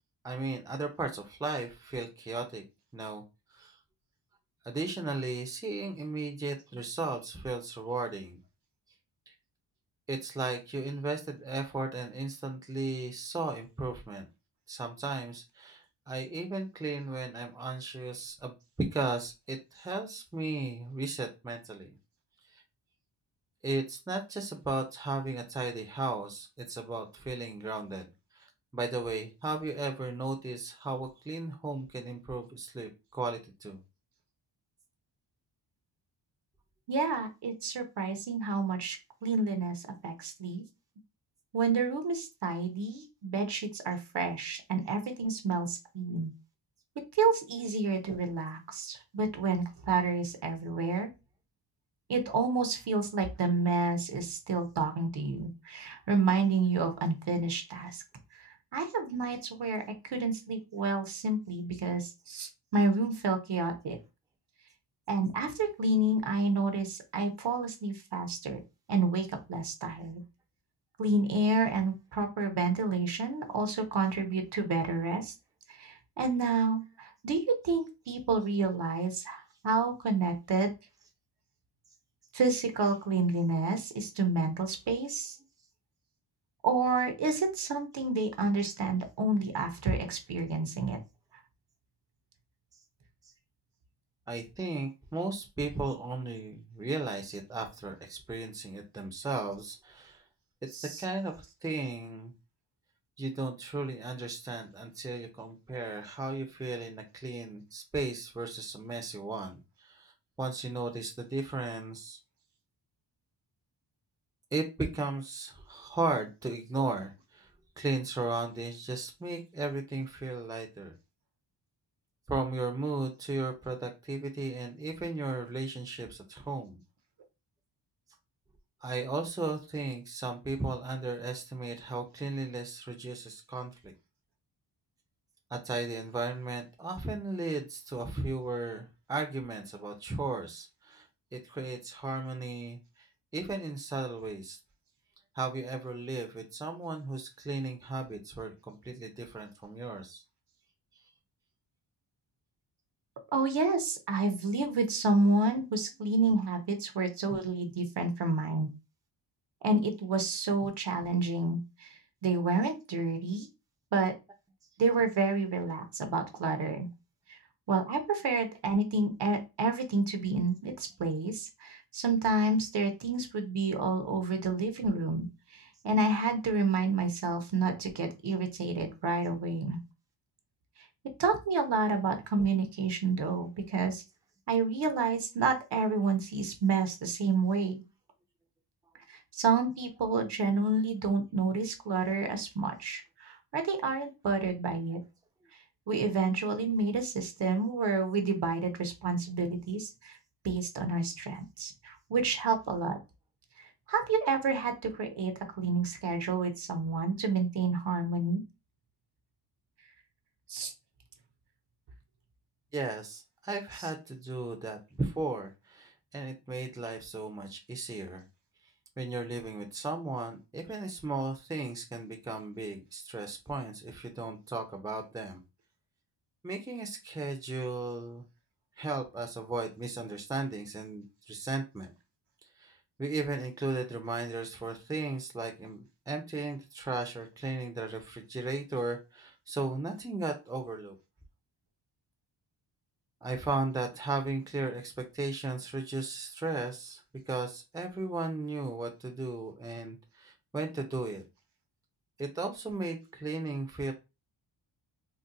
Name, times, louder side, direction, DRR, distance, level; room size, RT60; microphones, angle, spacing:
voice 1, 0.2-2.6 2.9-3.2 3.5-3.8 4.6-8.4 9.3-9.4 10.1-14.3 14.7-18.5 18.9-21.9 22.5-22.6 23.6-28.1 28.7-33.8 94.3-100.2 100.7-102.3 103.2-110.1 110.4-112.2 114.5-117.5 117.8-120.9 122.3-126.8 128.8-133.9 135.5-141.1 141.3-142.8 143.3-144.6 145.4-150.2 212.7-218.2 219.0-225.4 226.4-228.3 228.8-231.9 232.6-240.9 243.2-247.0 247.3-251.2 252.2-253.9, right 3 dB, 10° right, 4 dB, 0.6 m, -36 dB
voice 2, 36.9-40.6 41.5-46.3 47.1-51.1 52.1-58.0 58.4-64.0 65.1-68.6 68.9-70.2 71.0-75.3 75.7-80.7 82.3-85.4 86.6-91.0 100.7-101.0 153.3-158.7 159.6-163.5 163.9-164.1 164.8-166.9 167.3-167.4 167.7-179.8 181.2-184.0 184.5-187.8 189.1-195.0 195.9-200.2 200.4-203.0 203.9-208.4 210.5-210.7, right 3 dB, 60° right, 7 dB, 0.8 m, -30 dB
3.9 x 2.1 x 2.6 m, 0.26 s
cardioid pair, 100°, 46 cm